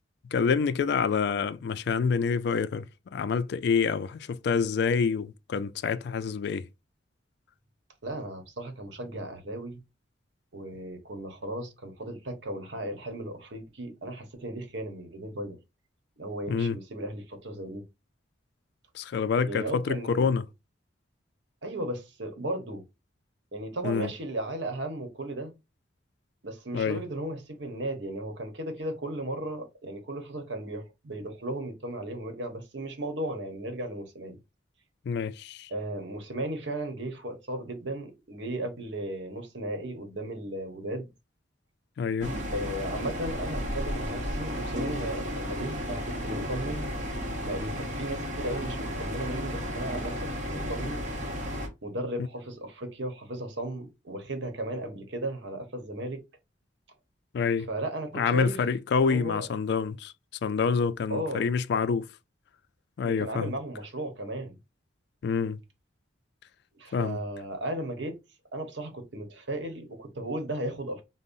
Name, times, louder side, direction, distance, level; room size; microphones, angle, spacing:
voice 1, 0.3-2.9 3.1-6.7 16.5-16.8 18.9-20.4 23.8-24.1 26.7-27.0 35.1-35.7 42.0-42.3 57.3-57.7 58.1-60.1 60.4-62.1 63.0-63.5 65.2-65.6 66.9-67.2, left 5 dB, 60° left, 0.3 m, -27 dB
voice 2, 8.0-9.8 10.5-15.6 16.2-17.9 19.4-20.3 21.6-22.8 23.5-25.5 26.4-34.4 35.7-41.1 42.5-46.9 47.4-51.0 51.8-56.2 57.7-58.6 59.0-59.5 61.1-61.5 63.0-64.6 66.8-68.2 68.5-71.0, right 1 dB, 70° right, 0.9 m, -35 dB
sound 1, 42.2-51.7, equal, 40° right, 0.9 m, -33 dB
5.3 x 2.0 x 2.5 m
head